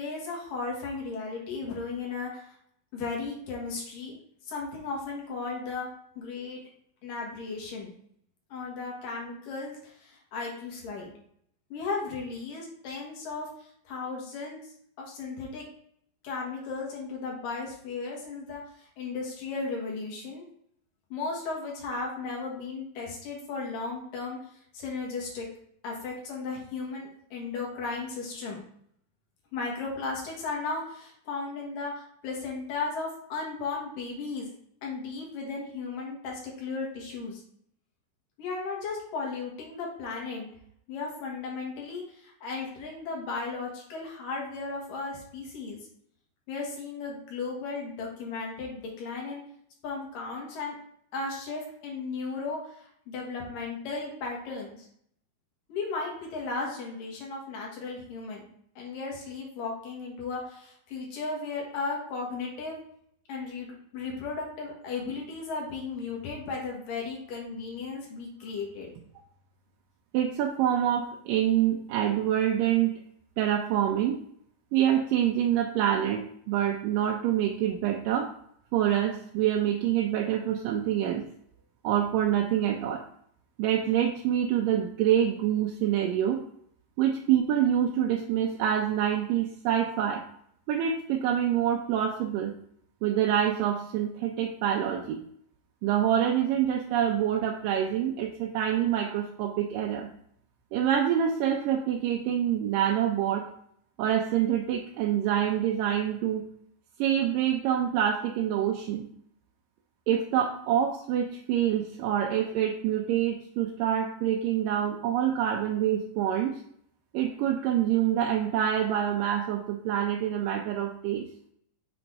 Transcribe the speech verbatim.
There is a horrifying reality brewing in a very chemistry, something often called the great inebriation or the chemicals I Q slide. We have released tens of thousands of synthetic chemicals into the biosphere since the Industrial Revolution, most of which have never been tested for long term synergistic effects on the human endocrine system. Microplastics are now found in the placentas of unborn babies and deep within human testicular tissues. We are not just polluting the planet, we are fundamentally altering the biological hardware of our species. We are seeing a global documented decline in sperm counts and a shift in neurodevelopmental patterns. We might be the last generation of natural human, and we are sleepwalking into a future where our cognitive and re- reproductive abilities are being muted by the very convenience we created. It's a form of inadvertent terraforming. We are changing the planet, but not to make it better for us. We are making it better for something else or for nothing at all. That leads me to the grey goose scenario, which people used to dismiss as nineties sci fi, but it's becoming more plausible with the rise of synthetic biology. The horror isn't just a robot uprising, it's a tiny microscopic error. Imagine a self replicating nanobot or a synthetic enzyme designed to, say, break down plastic in the ocean. If the off switch fails or if it mutates to start breaking down all carbon based bonds, it could consume the entire biomass of the planet in a matter of days.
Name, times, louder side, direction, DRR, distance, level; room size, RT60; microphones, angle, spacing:
voice 1, 0.0-2.6 2.9-4.2 4.4-5.9 6.2-6.6 7.0-7.9 8.5-11.1 11.7-14.6 15.0-15.7 16.2-20.5 21.1-24.4 24.7-25.5 25.8-28.6 29.5-34.5 34.8-37.4 38.4-40.5 40.9-45.8 46.5-49.4 49.8-50.8 51.1-54.9 55.7-58.5 58.8-62.8 63.3-68.9, left 4 dB, 85° left, -1 dB, 3.2 m, -35 dB
voice 2, 70.1-72.9 73.4-74.2 74.7-78.3 78.7-81.3 81.8-83.1 83.6-86.4 87.0-90.3 90.7-92.5 93.0-95.2 95.8-100.1 100.7-103.5 104.0-106.5 107.0-109.1 110.1-116.5 117.1-121.2, right 10 dB, 85° right, 1 dB, 2.3 m, -26 dB
6.9 x 4.0 x 4.6 m, 0.66 s
omnidirectional pair, 3.8 m